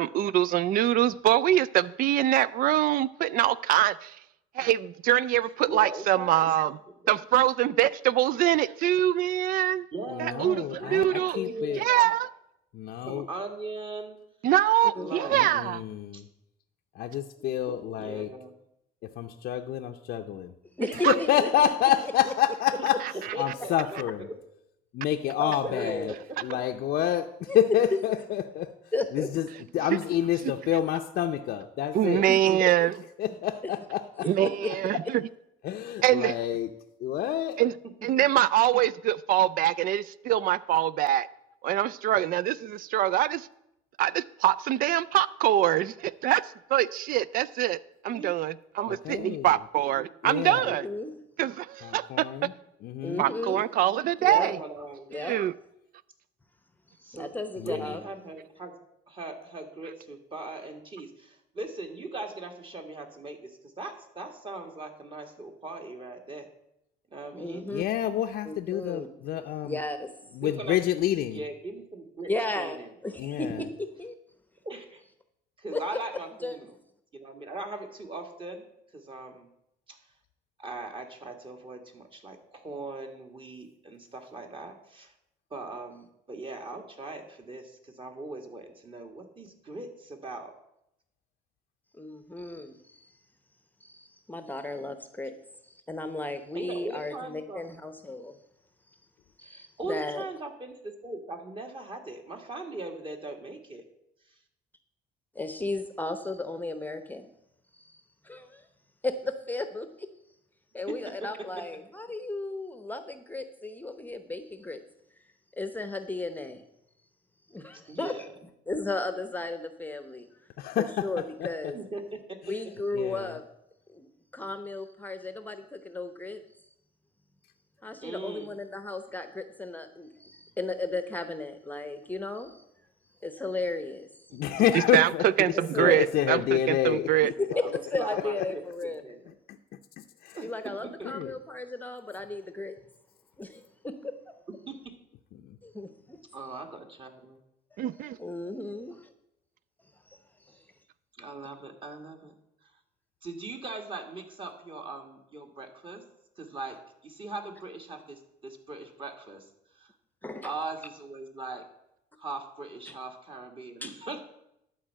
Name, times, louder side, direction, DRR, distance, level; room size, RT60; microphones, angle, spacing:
voice 1, 0.0-4.2 4.6-6.8 7.1-9.9 10.2-11.4 11.8-12.3 14.4-15.8 21.0-21.1 31.9-33.0 34.3-35.2 36.0-36.4 37.6-37.7 38.0-41.3 41.6-43.5 44.0-46.4 46.7-47.8 48.0-50.9 51.4-52.3 53.2-54.6 55.2-55.5 134.7-137.3 147.8-148.2, right 13 dB, 55° right, 19 dB, 0.4 m, -24 dB
voice 2, 5.7-6.3 6.6-6.7 7.0-7.2 9.9-12.1 13.1-14.2 14.9-15.4 16.1-16.2 17.7-18.5 22.8-22.9 23.3-24.4 25.6-25.9 26.5-26.6 33.3-33.4 34.2-34.6 38.2-38.3 48.1-48.3 50.0-50.1 54.3-55.1 57.0-57.3 57.6-58.7 59.1-66.5 67.1-67.7 70.4-70.8 71.3-72.3 72.6-72.9 74.6-75.0 75.6-76.7 77.1-78.7 78.9-79.5 79.9-80.0 80.6-85.1 85.5-90.5 96.5-97.7 99.4-103.8 110.9-111.0 111.2-111.3 117.9-118.3 121.7-122.5 128.0-128.5 134.3-134.9 137.5-139.3 140.3-141.1 144.7-144.8 146.3-147.4 151.2-152.3 153.2-156.0 156.4-159.5 159.8-159.9 160.4-161.6 162.2-164.2, right 2 dB, 30° right, 4 dB, 1.7 m, -40 dB
voice 3, 10.1-11.8 12.7-13.3 15.3-16.2 17.0-18.3 19.2-20.5 21.1-23.0 23.4-24.3 24.9-26.1 26.4-28.7 29.1-29.5 29.7-32.2 33.2-34.3 35.6-36.7 37.0-37.6 48.9-49.5 50.2-50.7 51.8-52.5 52.8-53.2 57.6-57.8 67.7-69.8 70.4-71.4 73.2-73.6 120.6-121.1 121.4-121.5 122.9-123.4 134.3-137.1 138.1-138.4 140.2-140.4 141.0-141.3, left 11 dB, 65° left, 4 dB, 0.6 m, -28 dB
voice 4, 15.0-15.4 20.8-21.5 22.2-22.3 25.4-26.2 27.5-27.6 28.9-29.3 32.3-32.7 33.6-33.7 34.2-34.7 50.6-51.1 53.0-53.6 54.2-54.5 55.1-55.4 57.1-58.0 67.4-67.8 68.4-69.1 69.6-70.1 72.3-72.8 73.0-73.6 74.0-74.1 75.7-75.8 76.4-76.7 92.0-93.1 93.8-95.3 95.7-98.4 99.4-100.3 105.3-107.3 107.7-108.7 109.0-109.9 110.7-114.8 115.6-116.6 117.5-118.1 118.7-120.3 120.8-121.8 122.5-123.4 123.9-124.1 124.3-126.4 127.8-132.6 133.2-134.4 135.5-136.1 137.2-137.3 137.9-139.0 140.4-142.8 143.4-144.1 145.6-146.2 147.8-149.1 150.4-150.6 160.2-160.5 162.9-163.0 163.8-163.9, left 2 dB, 10° left, 9 dB, 0.8 m, -35 dB
11.5 x 4.5 x 7.5 m, 0.80 s
cardioid pair, 110°, 17 cm